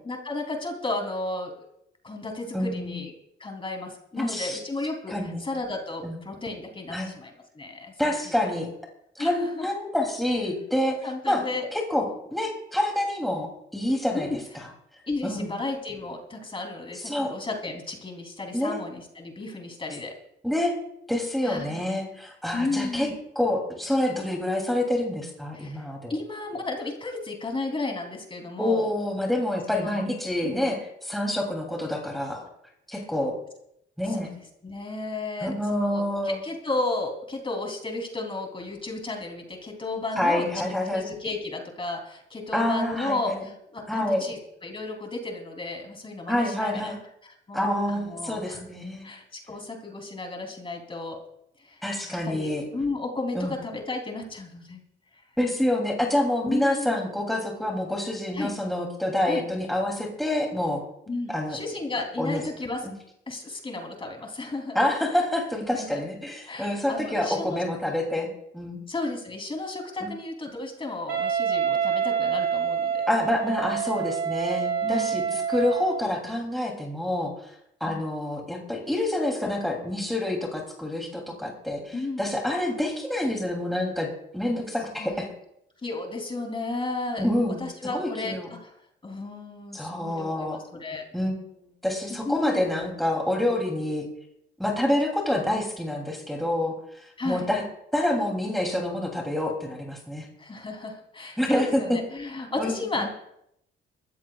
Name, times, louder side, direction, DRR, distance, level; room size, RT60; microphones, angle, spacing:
voice 1, 0.0-1.6 2.0-3.1 3.4-8.1 9.2-9.7 11.0-11.7 14.1-14.4 15.1-20.1 21.4-21.8 22.5-23.1 25.5-28.9 29.7-30.0 30.4-30.6 32.9-33.0 34.1-40.5 40.9-46.9 47.2-48.6 49.0-51.2 51.6-51.8 52.2-54.8 56.4-56.9 58.3-58.5 59.3-59.4 61.1-62.9 63.3-64.8 65.6-66.0 66.5-67.6 68.9-73.1 74.8-75.4 77.8-78.0 81.9-82.3 85.0-85.2 85.8-87.3 87.6-88.7 89.0-91.1 92.1-92.6 97.2-97.5 100.4-103.1, left 2 dB, 25° left, 3 dB, 3.2 m, -33 dB
voice 2, 2.5-3.0 4.2-4.6 5.1-5.4 6.0-6.2 6.9-7.1 8.0-8.7 9.1-11.0 11.2-11.4 11.7-12.1 12.3-14.3 14.5-14.7 15.2-15.5 16.9-17.3 18.5-18.8 20.4-20.7 21.1-23.1 23.3-26.1 28.6-32.4 32.9-33.4 34.0-34.3 35.4-36.4 40.2-41.0 42.5-43.4 43.9-44.2 46.3-47.0 47.5-49.1 51.8-52.6 53.3-53.5 55.4-60.8 61.3-61.6 62.2-62.4 62.8-62.9 64.7-68.3 68.5-68.8 70.0-70.1 73.1-77.5 77.8-84.1 84.3-85.3 87.2-87.6 87.9-88.5 89.7-90.6 91.1-91.3 91.8-94.0 94.6-97.6 97.9-100.3 101.4-101.8 102.6-103.1, left 1 dB, ahead, 0 dB, 2.9 m, -27 dB
Wind instrument woodwind instrument, 71.1-76.1, right 7 dB, 70° right, 3.6 m, -27 dB
22.0 x 14.5 x 2.4 m, 0.77 s
cardioid pair, 90°, 20 cm